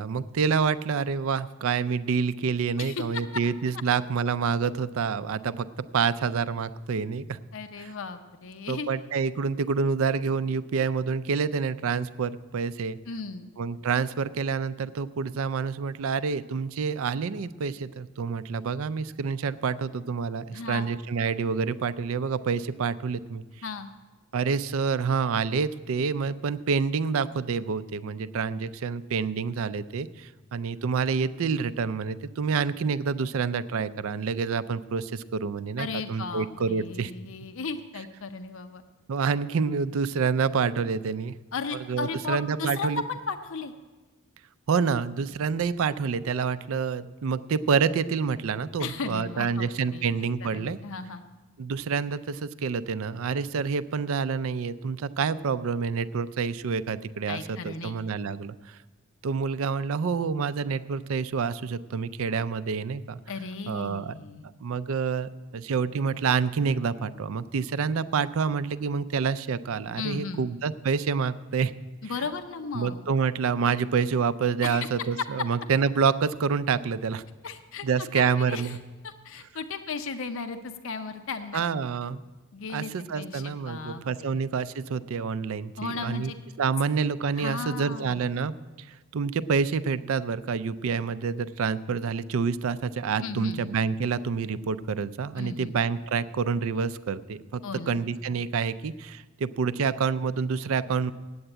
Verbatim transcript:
मग त्याला वाटलं, "अरे वाह! काय मी डील केली आहे," नाही का. म्हणजे तेहतीस लाख मला मागत होता, आता फक्त पाच हजार मागतोय, नाही का. अरे तो बापरे! पट्ट्या इकडून-तिकडून उधार घेऊन यू-पी-आयमधून केले त्याने ट्रान्सफर पैसे. हं. मग ट्रान्सफर केल्यानंतर तो पुढचा माणूस म्हटला, "अरे, तुमचे आले नाहीत पैसे तर?" तो म्हटला, "बघा, मी स्क्रीनशॉट पाठवतो तुम्हाला. हां, ट्रान्झॅक्शन आयडी वगैरे पाठवली आहे बघा, पैसे पाठवलेत मी." हां. "अरे सर, हां, आलेत ते, मग पण पेंडिंग दाखवते बहुतेक, म्हणजे ट्रान्झॅक्शन पेंडिंग झाले ते आणि तुम्हाला येतील रिटर्न म्हणे ते. तुम्ही आणखीन एकदा दुसऱ्यांदा ट्राय करा आणि लगेच आपण प्रोसेस करू म्हणे, नाही का, अरे तुमचे एक करोडचे." बापरे! काही खरं नाही बाबा. तो आणखीन दुसऱ्यांदा पाठवले त्यांनी. अरे, मग अ, अरे बाप! दुसऱ्यांदा पाठवले. दुसऱ्यांदा पण पाठवले? हो ना, दुसऱ्यांदाही पाठवले. त्याला वाटलं मग ते परत येतील म्हटला ना तो, अ, हां, ट्रान्झॅक्शन ओके. पेंडिंग पडलंय. बरोबर. हां, हां. दुसऱ्यांदा तसंच केलं त्यानं. "अरे सर, हे पण झालं नाहीये. तुमचा काय प्रॉब्लेम आहे? नेटवर्कचा इश्यू आहे का तिकडे?" काही खरं असं-तसं नाही. म्हणायला लागलं. तो मुलगा म्हणला, "हो, हो, माझा नेटवर्कचा इश्यू असू शकतो. मी खेड्यामध्ये आहे," नाही का. अरे! अ, मग अ, शेवटी म्हटलं, "आणखीन एकदा पाठवा." मग तिसऱ्यांदा पाठवा म्हटलं, की मग त्याला शक आला. "अरे, हं, हे हं. खूपदाच पैसे मागतंय." बरोबर ना मग मग. तो म्हटला, "माझे पैसे वापस द्या," असं-तसं. मग त्यानं ब्लॉकच करून टाकलं त्याला, त्या कुठे स्कॅमरनं. कुठे पैसे देणार आहे तो स्कॅमर त्यांना? हां, गेले ते असंच असतं पैसे. ना मग बापरे! फसवणूक अशीच होते हो ऑनलाईनची ना, आणि म्हणजे सामान्य लोकांनी असं जर हां. झालं ना, तुमचे पैसे भेटतात बरं का, यू-पी-आयमध्ये जर ट्रान्सफर झाले चोवीस तासाच्या आत हं, हं. तुमच्या बँकेला तुम्ही रिपोर्ट करत जा आणि हं, ते हं. बँक ट्रॅक करून रिव्हर्स करते. फक्त हो ना. कंडिशन एक आहे, की ते पुढच्या अकाउंटमधून दुसऱ्या अकाउंट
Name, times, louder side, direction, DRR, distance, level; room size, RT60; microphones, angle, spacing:
voice 1, 0.0-5.7 5.9-7.4 8.7-13.0 13.6-23.4 24.3-37.1 39.1-41.4 41.9-43.0 44.7-50.8 51.6-58.8 59.2-63.2 63.7-64.1 64.6-71.7 72.7-77.2 77.8-78.8 81.5-82.2 82.7-86.3 86.6-88.5 88.8-101.1, right 5 dB, 65° right, 14 dB, 0.4 m, -28 dB
voice 2, 7.5-9.0 13.1-13.5 20.5-20.9 23.6-23.9 35.8-38.8 41.5-43.7 48.8-50.1 50.4-51.2 57.3-57.9 63.3-64.4 70.0-70.5 72.0-73.0 74.6-74.9 77.4-77.9 78.1-78.8 79.0-81.6 82.5-84.4 85.8-86.4 87.4-88.3 93.2-93.6 95.4-95.8 97.6-98.0, left 4 dB, 60° left, 8 dB, 0.6 m, -35 dB
8.7 x 8.0 x 8.8 m, 1.2 s
head